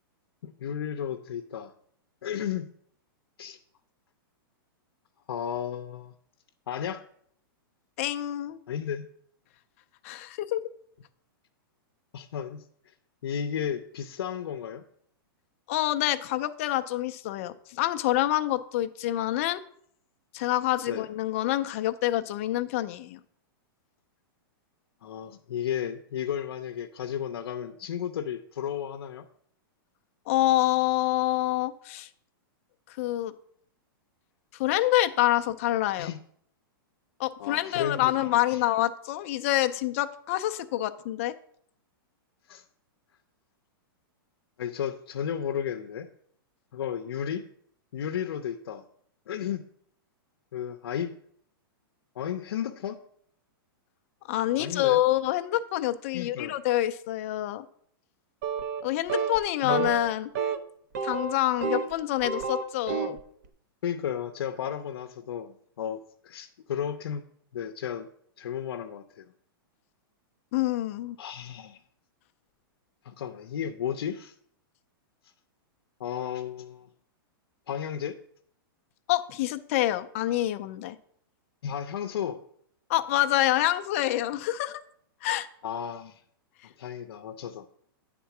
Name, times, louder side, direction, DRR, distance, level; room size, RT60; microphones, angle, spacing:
voice 1, 0.4-1.7 2.2-2.7 3.4-3.6 5.3-6.1 6.7-7.0 8.7-9.1 12.1-12.7 13.2-14.8 20.9-21.1 25.0-29.3 36.0-36.2 37.4-38.7 42.5-42.6 44.6-46.1 46.7-47.5 47.9-48.8 49.3-49.6 50.5-51.2 52.2-53.0 54.6-55.0 56.1-56.5 59.6-59.9 63.8-67.3 67.5-68.1 68.4-69.3 71.2-71.8 73.0-74.3 76.0-76.9 77.7-78.2 81.6-82.4 85.6-86.2 86.8-87.7, left 9 dB, 85° left, 5 dB, 0.6 m, -33 dB
voice 2, 8.0-8.6 10.0-10.6 15.7-19.6 20.3-23.2 30.3-32.1 33.0-33.3 34.6-36.1 37.2-41.3 54.3-57.7 58.8-60.3 61.0-63.2 70.5-71.2 79.1-81.0 82.9-84.8 85.2-85.5, left 14 dB, 35° left, 9 dB, 0.4 m, -27 dB
sound 1, 58.4-58.8 59.1-59.4 59.7-60.1 60.3-60.6 60.9-61.9 62.2-63.2, right 6 dB, 45° right, 0.6 m, -30 dB
9.3 x 3.7 x 5.9 m, 0.65 s
supercardioid pair, 165°, 12 cm